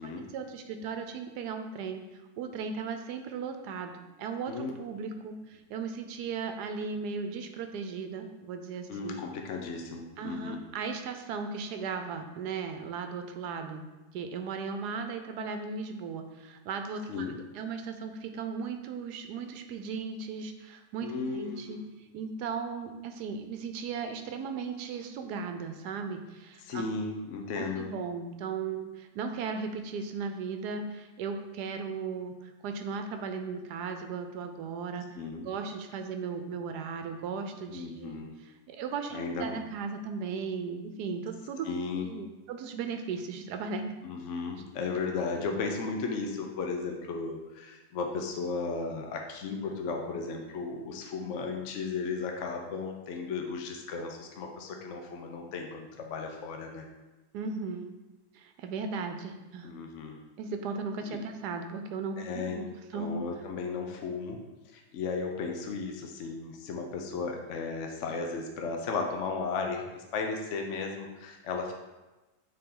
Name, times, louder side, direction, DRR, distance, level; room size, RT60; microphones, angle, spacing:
voice 1, 0.0-2.0 2.4-9.2 10.2-13.9 14.1-17.3 17.5-21.8 22.1-26.8 27.6-35.1 35.4-41.7 41.9-43.9 57.3-57.9 58.3-59.7 60.4-63.2, right 5 dB, 80° right, 6 dB, 1.2 m, -37 dB
voice 2, 8.9-10.6 17.1-17.4 21.0-21.8 26.6-27.9 35.2-35.5 37.7-38.4 39.1-39.6 41.6-42.1 44.0-56.9 59.6-60.2 61.1-61.2 62.2-64.4 64.7-71.7, left 4 dB, 60° left, 2 dB, 0.8 m, -35 dB
6.8 x 3.7 x 3.7 m, 1.1 s
omnidirectional pair, 1.7 m